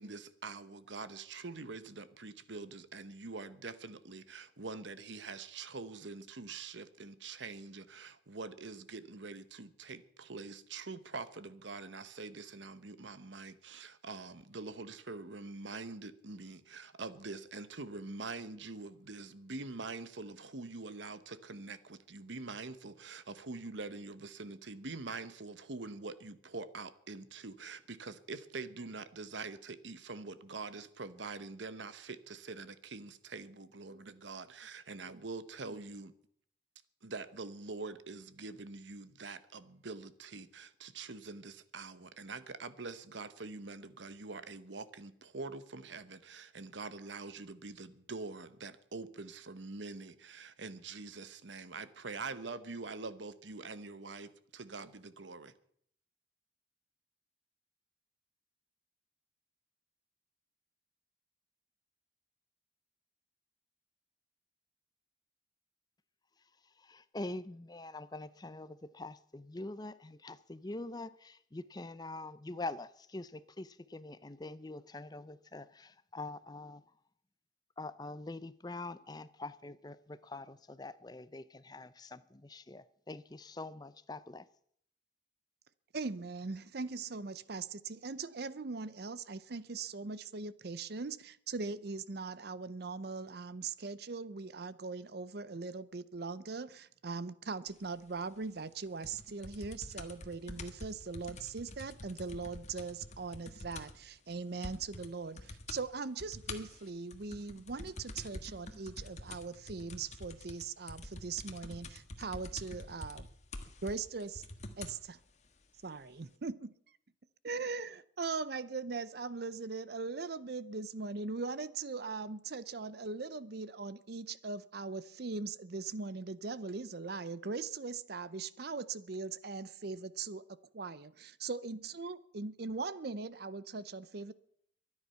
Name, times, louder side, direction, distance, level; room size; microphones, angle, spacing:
voice 1, 0.0-36.1 37.0-55.5, right 3 dB, 75° right, 1.1 m, -45 dB
voice 2, 66.8-76.8 77.8-84.5, left 2 dB, 20° left, 0.5 m, -44 dB
voice 3, 85.9-113.3 113.8-114.4 114.8-115.2 115.8-116.7 117.4-134.3, right 4 dB, 55° right, 0.6 m, -40 dB
sound 1, 99.0-104.1 104.3-104.4 104.6-105.1 105.4-105.8 106.2-115.0 115.8-115.9, left 2 dB, 35° left, 1.5 m, -47 dB
23.5 x 9.7 x 5.7 m
head